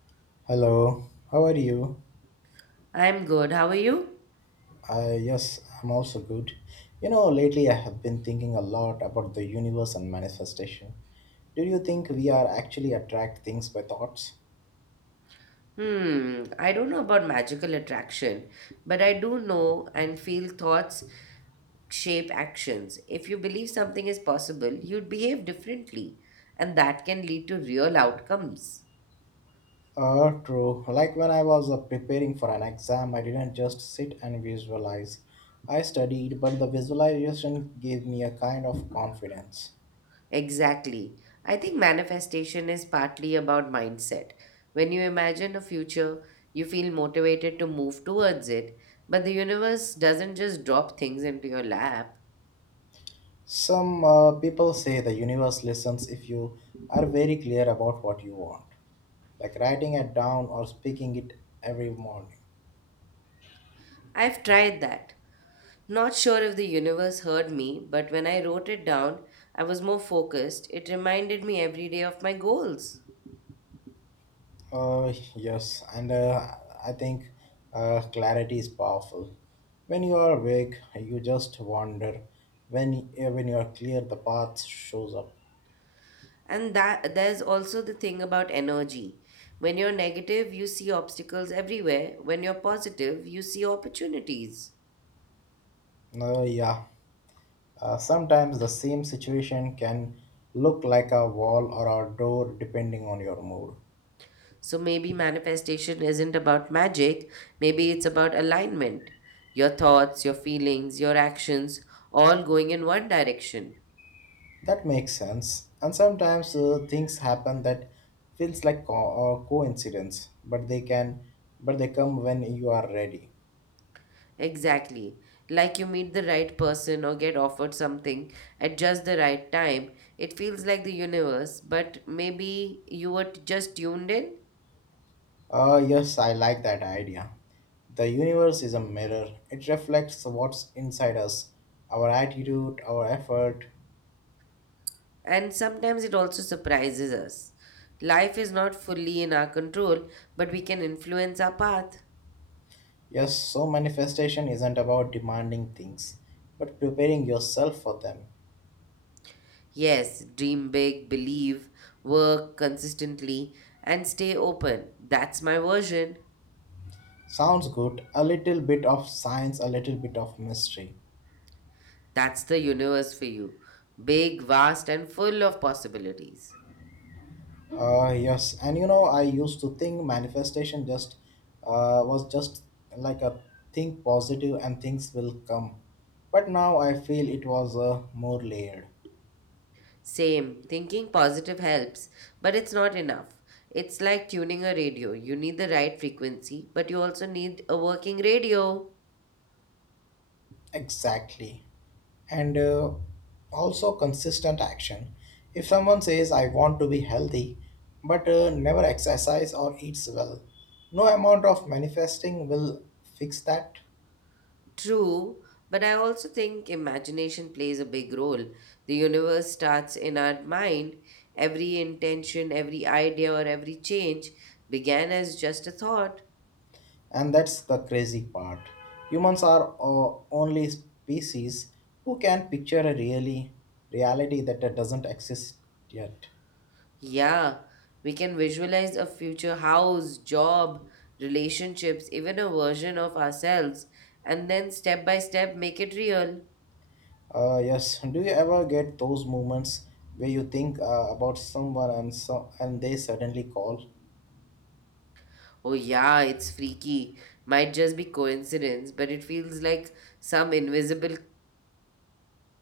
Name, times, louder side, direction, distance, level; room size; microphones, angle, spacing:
voice 1, 0.5-1.0 1.3-1.9 4.8-10.9 11.6-14.3 30.0-35.2 35.7-39.7 53.5-56.5 56.9-58.6 59.4-61.2 61.6-62.3 74.7-77.2 77.7-79.3 79.9-82.2 82.7-85.2 96.1-96.8 97.8-100.1 100.5-103.8 114.6-117.8 118.4-121.2 121.6-123.2 135.5-137.3 138.0-141.4 141.9-143.5 153.1-156.1 156.6-158.2 167.3-170.9 176.5-176.6 177.7-181.1 181.6-182.5 182.9-183.3 183.7-185.7 186.3-188.9 200.7-201.6 202.3-202.9 203.5-205.1 205.5-207.5 208.0-210.4 210.9-212.8 213.2-213.6 227.1-230.7 231.1-231.6 232.1-233.5 233.9-235.5 235.9-236.1 247.3-249.8 250.1-253.8, left 2 dB, 35° left, 0.7 m, -26 dB
voice 2, 2.9-4.2 15.8-21.3 21.9-26.1 26.6-28.6 40.3-41.1 41.4-44.3 44.7-46.2 46.5-48.7 49.1-52.1 56.7-57.1 64.1-65.1 65.9-69.2 69.6-73.0 86.5-89.1 89.6-94.7 104.6-109.0 109.6-113.7 124.4-125.1 125.5-129.9 130.2-134.4 145.2-147.3 148.0-152.0 159.8-161.6 162.0-163.5 163.9-166.2 172.2-173.5 174.0-176.3 190.1-193.2 193.7-198.8 214.8-215.3 215.7-218.5 218.9-220.9 221.4-226.2 237.0-237.6 238.0-240.9 241.2-243.8 244.2-246.4 255.6-259.9 260.3-261.2, right 4 dB, 50° right, 0.5 m, -26 dB
12.0 x 5.9 x 2.3 m
head